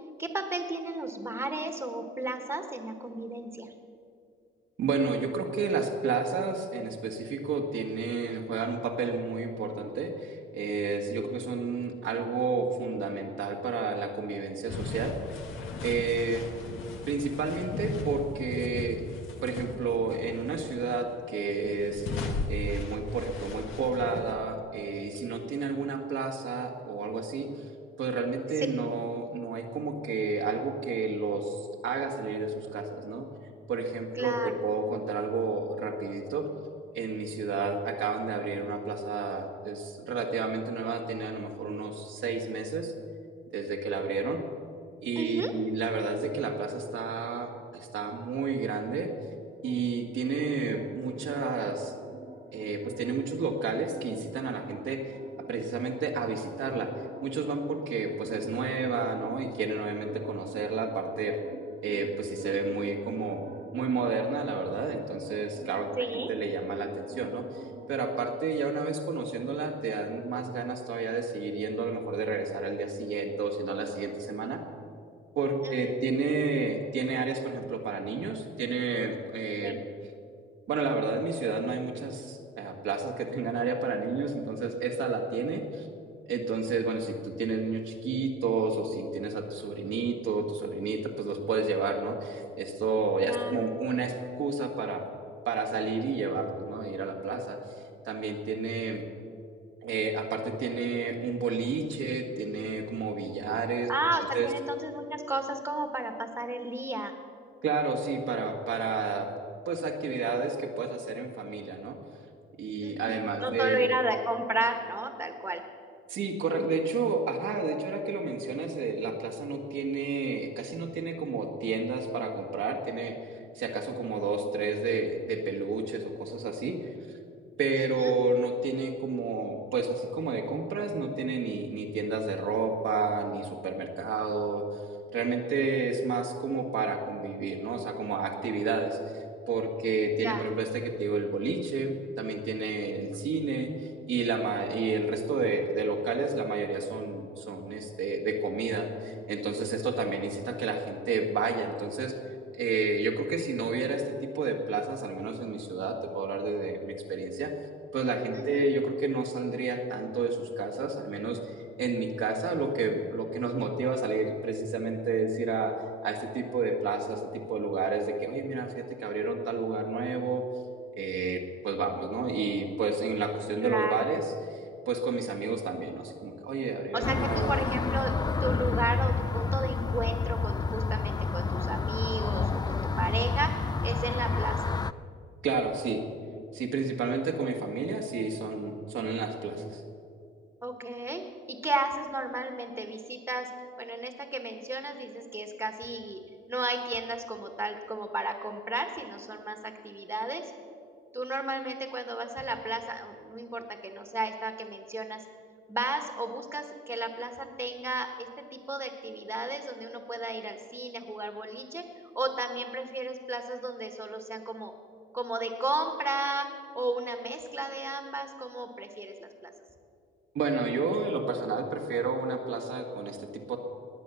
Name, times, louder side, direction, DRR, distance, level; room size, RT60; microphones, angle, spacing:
voice 1, 0.2-3.7 11.2-11.3 34.1-34.6 45.2-45.5 66.0-66.3 75.6-76.0 79.6-79.8 93.2-93.7 103.9-107.2 112.8-115.6 127.8-128.2 140.2-140.5 158.3-158.7 173.6-174.0 176.9-184.7 190.6-191.2 191.5-193.5 193.8-196.2 196.5-200.4 201.1-205.2 205.7-211.8 212.1-214.7 215.1-216.5 216.7-219.5, right 2 dB, 10° right, 6 dB, 1.6 m, -33 dB
voice 2, 4.8-15.1 15.8-16.5 17.1-19.0 19.4-27.7 28.0-33.2 33.7-36.5 36.9-42.9 43.5-44.4 45.0-49.1 49.6-51.9 52.5-55.2 55.5-56.9 57.2-61.4 61.8-63.4 63.7-67.6 67.9-74.6 75.4-79.7 80.7-85.9 86.3-95.1 95.5-97.7 98.1-99.0 99.8-103.9 104.3-104.5 107.6-109.3 109.7-112.0 112.6-113.9 116.1-126.9 127.6-134.8 135.1-152.1 152.5-154.0 154.3-157.5 157.9-170.4 171.0-174.2 174.5-177.6 185.4-186.0 186.5-189.8 220.4-223.6, right 4 dB, 75° right, 2 dB, 1.8 m, -31 dB
sound 1, 14.7-19.8 20.1-21.0 21.5-24.3, left 3 dB, 85° left, 1.8 m, -37 dB
sound 2, 49.6-68.3, right 4 dB, 50° right, 1.4 m, -46 dB
sound 3, 177.0-184.9, left 4 dB, 20° left, 0.4 m, -29 dB
19.5 x 8.5 x 7.0 m, 2.4 s
cardioid pair, 90°, 20 cm